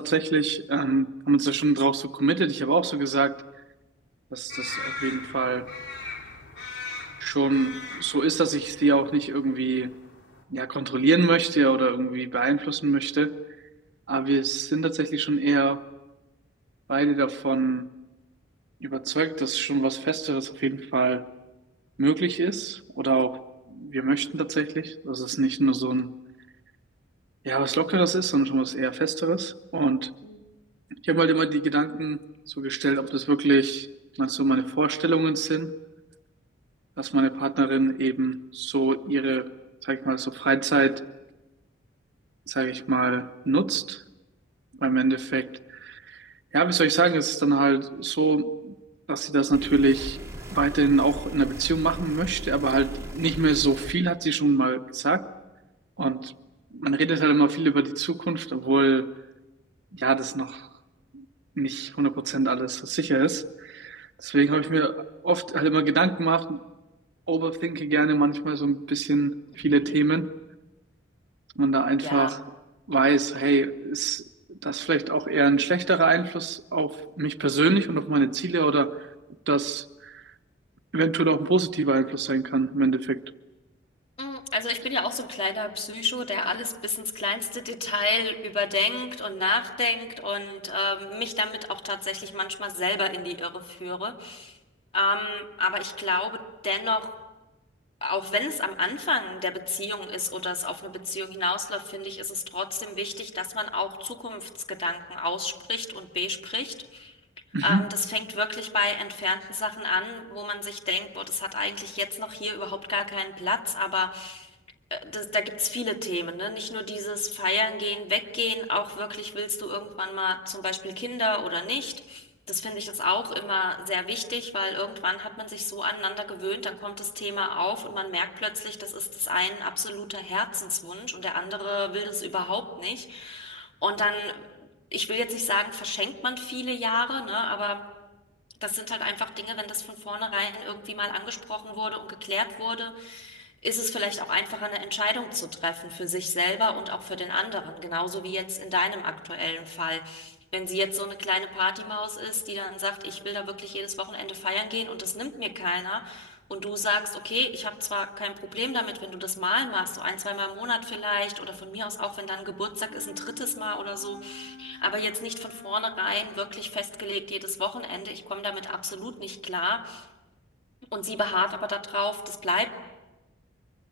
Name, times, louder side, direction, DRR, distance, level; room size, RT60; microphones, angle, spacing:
voice 1, 0.0-3.3 4.3-5.7 7.2-9.9 10.5-13.3 14.1-15.8 16.9-17.9 18.8-21.2 22.0-23.4 23.7-26.1 27.4-30.1 31.0-32.2 32.5-33.9 34.2-35.7 37.0-39.5 39.8-41.0 42.5-44.0 44.8-45.5 45.8-46.2 46.5-48.8 49.1-50.2 50.5-55.2 56.0-56.3 56.7-59.1 59.9-60.7 61.1-61.2 61.6-66.6 67.3-70.3 71.6-72.4 72.9-74.2 74.5-78.9 79.5-80.2 80.9-83.2 107.5-107.8, right 3 dB, 65° right, 11 dB, 0.9 m, -24 dB
sound 1, 4.5-10.4, left 3 dB, 70° left, 4.4 m, -39 dB
sound 2, 49.5-53.9, equal, 15° right, 2.9 m, -38 dB
voice 2, 72.0-72.3 84.2-94.6 94.9-97.1 98.0-107.1 107.6-114.5 114.9-134.4 134.9-137.8 138.6-170.1 170.9-172.7, left 2 dB, 30° left, 3 dB, 2.5 m, -30 dB
sound 3, 162.9-166.8, left 3 dB, 50° left, 5.2 m, -47 dB
25.0 x 24.0 x 8.8 m, 1.1 s
head